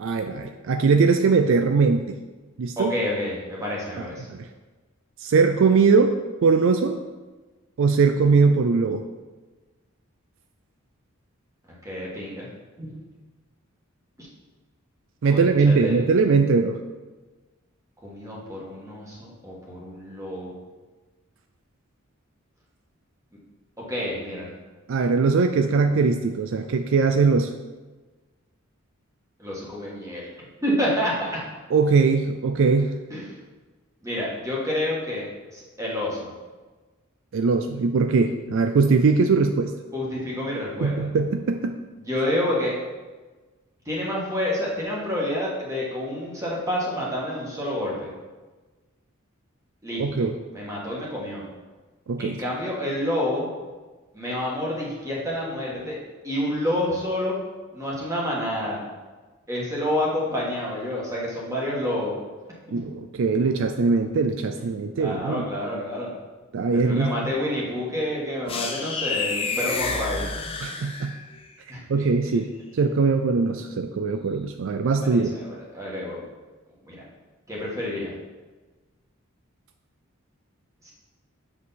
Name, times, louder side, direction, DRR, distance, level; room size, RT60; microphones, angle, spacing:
voice 1, 0.0-2.2 2.6-2.9 4.3-4.5 5.2-6.2 6.4-7.0 7.8-9.0 15.2-16.8 24.9-27.5 31.7-33.0 37.3-39.8 40.8-41.8 50.0-50.3 52.1-52.4 62.7-65.4 66.5-67.3 70.6-71.1 71.9-75.4, right 4 dB, 65° right, 7 dB, 0.4 m, -21 dB
voice 2, 2.8-4.3 11.9-12.5 12.8-12.9 15.3-16.0 18.0-20.5 23.9-24.5 29.4-30.3 30.6-31.3 33.1-33.4 34.0-36.3 39.9-40.9 42.0-42.8 43.9-48.1 49.8-50.3 50.5-51.4 52.2-53.5 54.1-56.0 56.2-57.4 57.7-58.8 59.5-62.2 62.7-62.8 64.5-64.6 65.0-66.1 66.7-70.3 71.7-71.8 74.8-76.2 76.9-77.0 77.5-78.1 80.8-80.9, left 1 dB, 15° right, -5 dB, 1.8 m, -28 dB
sound 1, 68.5-71.4, left 4 dB, 25° left, 0.6 m, -29 dB
7.3 x 4.8 x 4.2 m, 1.3 s
head